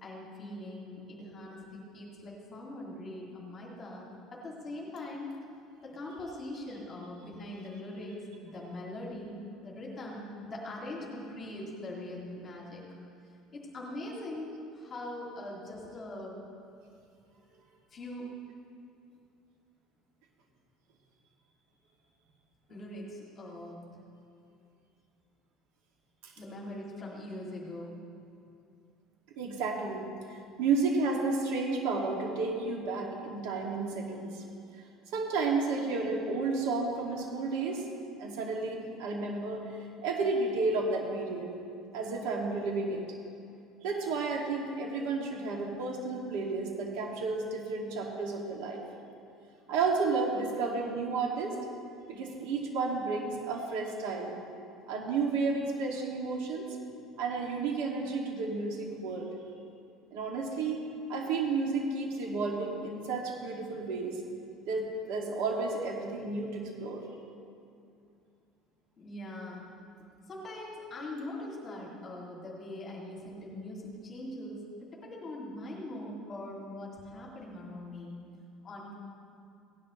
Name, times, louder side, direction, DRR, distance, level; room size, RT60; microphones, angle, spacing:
voice 1, 0.0-5.3 5.8-12.8 13.5-16.4 17.9-18.3 22.7-23.9 26.4-28.0 69.0-69.7 70.2-78.2 78.6-78.9, left 1 dB, 30° left, -4 dB, 2.4 m, -42 dB
voice 2, 29.4-30.0 30.6-34.4 35.1-37.9 38.2-39.7 40.0-41.5 41.9-43.0 43.8-48.8 49.7-51.6 52.1-54.3 54.9-56.7 57.2-59.3 60.1-60.8 61.1-64.2 64.7-67.0, right 4 dB, 80° right, -1 dB, 2.2 m, -32 dB
17.5 x 11.0 x 3.2 m, 2.6 s
cardioid pair, 150°, 0 cm